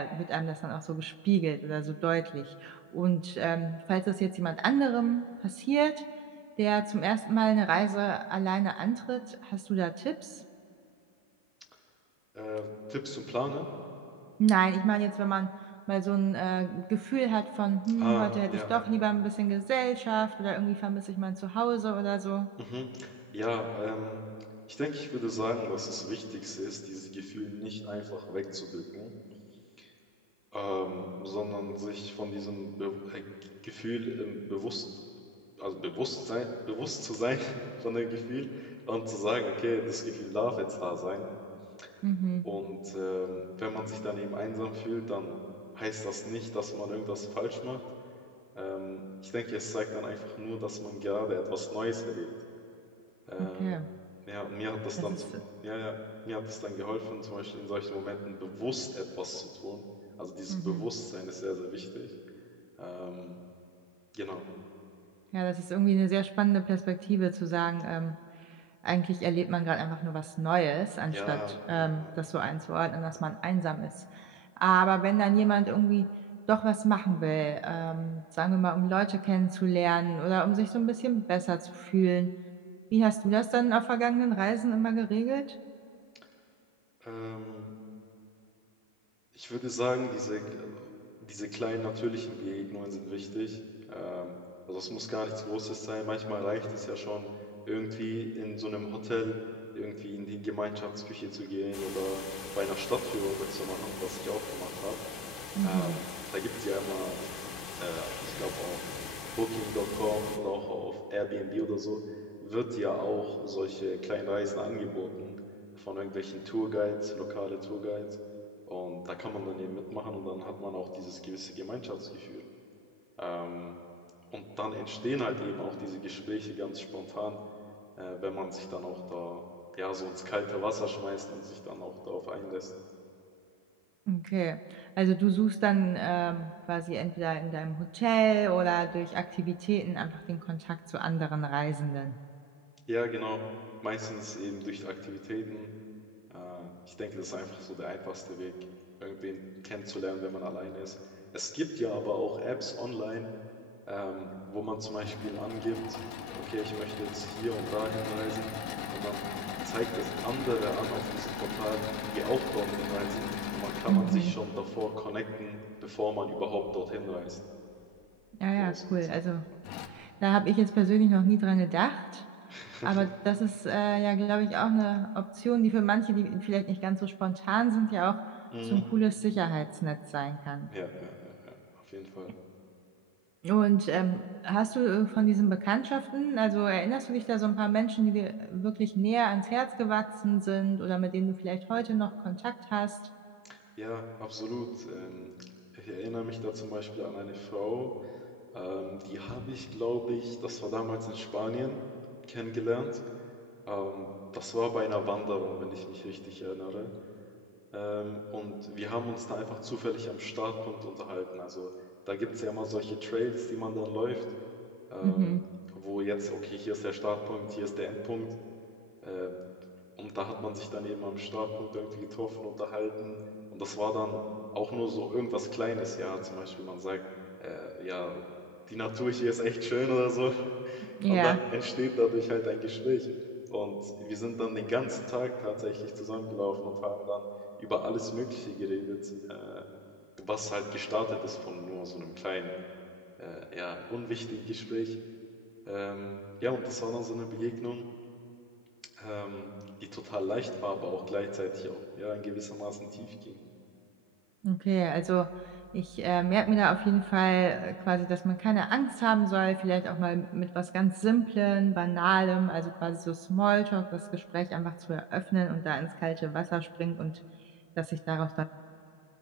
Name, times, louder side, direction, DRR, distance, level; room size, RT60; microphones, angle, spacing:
voice 1, 0.0-6.0 6.6-10.4 14.4-15.5 15.9-22.5 42.0-42.5 53.4-53.9 55.1-55.2 60.5-60.8 65.3-68.1 68.8-71.4 71.7-76.1 76.5-82.3 82.9-85.5 105.5-106.0 134.1-142.2 163.9-164.3 168.4-169.4 169.9-172.2 172.8-178.2 178.7-180.7 183.4-192.9 215.0-215.4 230.9-231.4 254.4-255.3 255.7-267.1 267.8-268.4, right 9 dB, 35° right, 13 dB, 0.6 m, -28 dB
voice 2, 12.3-13.7 18.0-18.9 22.6-24.2 24.8-29.1 29.8-29.9 30.5-33.2 33.6-34.9 35.6-41.3 41.8-41.9 42.4-45.3 45.7-47.8 48.5-52.3 53.3-53.8 54.3-55.3 55.6-56.0 56.3-59.8 60.2-62.1 62.8-63.4 64.1-64.4 71.1-72.1 87.0-87.7 89.3-90.9 91.2-93.6 93.9-94.3 94.7-97.3 97.7-99.4 99.7-102.2 102.5-105.0 105.6-106.0 106.3-107.2 107.8-108.9 109.3-112.0 112.4-115.4 115.8-118.1 118.7-122.4 123.2-123.7 124.3-127.4 128.0-129.4 129.8-132.7 142.9-143.4 143.8-145.7 146.3-146.7 147.0-148.5 149.0-149.4 149.6-150.9 151.3-153.3 153.9-156.0 156.5-158.5 158.9-159.2 159.6-163.3 163.6-167.4 168.6-168.8 172.5-173.0 178.5-178.8 180.7-181.6 181.9-182.3 193.5-195.3 195.7-198.1 198.5-201.8 202.3-203.0 203.7-204.1 204.3-206.9 207.7-211.7 212.1-214.2 214.9-215.4 215.8-218.3 219.0-219.3 220.0-223.2 223.5-224.2 224.5-227.0 227.4-228.2 228.7-233.1 233.5-237.2 237.6-239.6 240.2-242.5 243.2-245.0 245.7-246.1 246.4-247.8 249.0-249.5 249.9-253.4, left 1 dB, 5° right, 0 dB, 2.6 m, -35 dB
sound 1, 101.7-110.4, left 5 dB, 20° left, 2.6 m, -42 dB
Engine / Mechanisms, 154.9-165.0 166.6-167.3 167.9-168.0 168.3-168.4 169.2-169.3 169.6-169.9, left 9 dB, 45° left, 1.5 m, -39 dB
27.5 x 21.5 x 4.8 m, 2.7 s
supercardioid pair, 140°, 0 cm